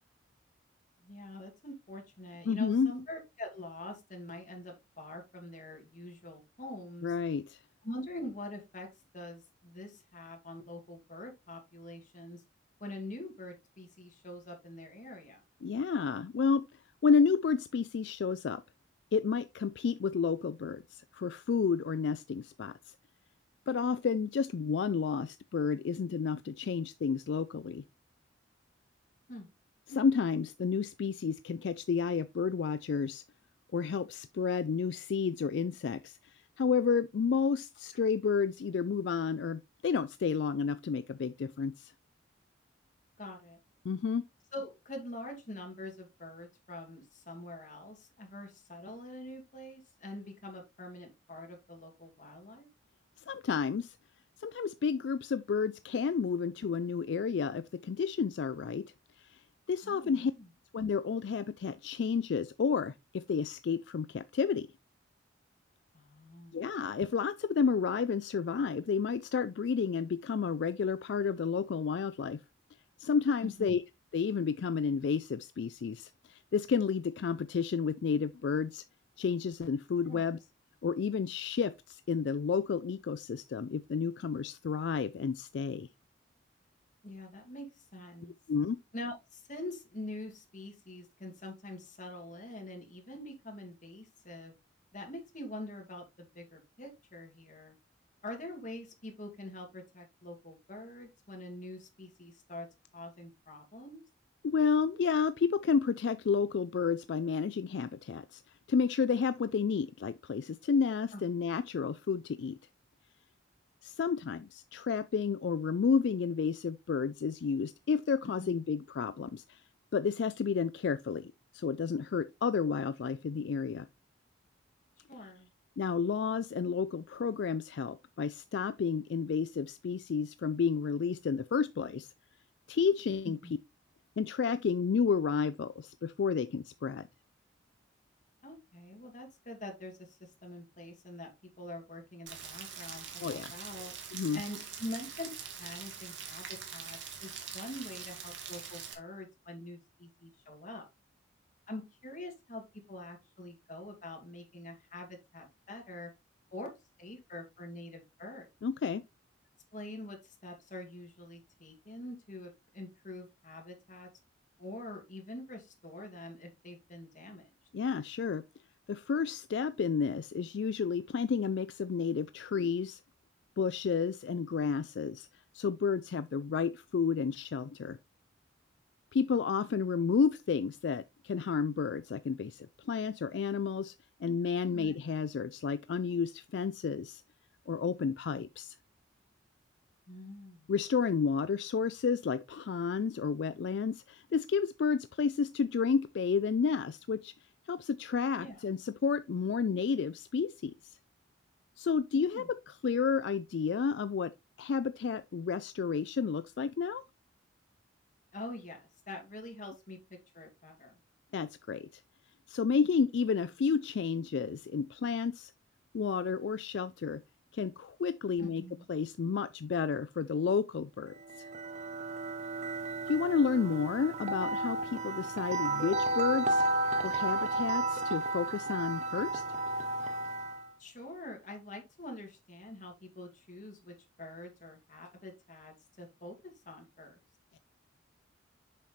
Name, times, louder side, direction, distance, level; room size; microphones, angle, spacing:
voice 1, 1.0-7.1 7.8-12.4 12.8-15.4 29.3-29.5 43.2-43.6 44.5-52.7 59.8-60.5 65.9-66.6 73.4-73.7 80.0-80.2 87.0-88.3 88.9-94.5 94.9-97.7 98.2-102.7 102.9-104.0 111.1-111.2 118.2-118.5 125.1-125.5 133.3-133.5 138.4-143.9 144.3-145.3 145.6-150.9 151.7-156.1 156.5-158.5 159.7-164.1 164.6-167.5 184.7-184.9 190.1-190.7 198.4-198.6 202.1-202.5 208.3-211.0 218.4-218.9 230.8-237.2, left 1 dB, 45° left, 2.2 m, -45 dB
voice 2, 2.5-2.9 7.0-7.6 15.6-16.7 17.0-18.6 19.1-22.9 23.7-27.8 29.9-33.2 33.7-41.9 43.8-44.2 53.3-54.0 54.4-59.4 59.7-60.3 60.7-64.7 66.5-72.4 73.0-73.8 74.1-78.8 79.2-80.4 80.8-85.9 88.5-88.8 104.4-108.4 108.7-112.6 113.8-119.6 119.9-123.9 125.8-132.1 132.7-133.4 134.2-137.1 143.2-143.5 144.1-144.4 158.6-159.0 167.7-168.4 168.9-173.0 173.6-175.3 175.5-178.0 179.1-183.9 184.2-187.2 187.7-188.7 190.7-197.3 197.7-201.0 201.8-202.6 202.8-204.3 204.6-207.0 211.3-212.0 212.5-215.5 215.9-217.2 217.5-218.6 218.9-221.4 223.1-226.6 227.0-229.4 237.5-237.6, left 6 dB, 70° left, 0.3 m, -31 dB
Rain, 142.3-148.9, right 7 dB, 85° right, 2.0 m, -44 dB
sound 1, 221.2-230.7, right 2 dB, 40° right, 0.7 m, -33 dB
7.3 x 5.6 x 3.1 m
head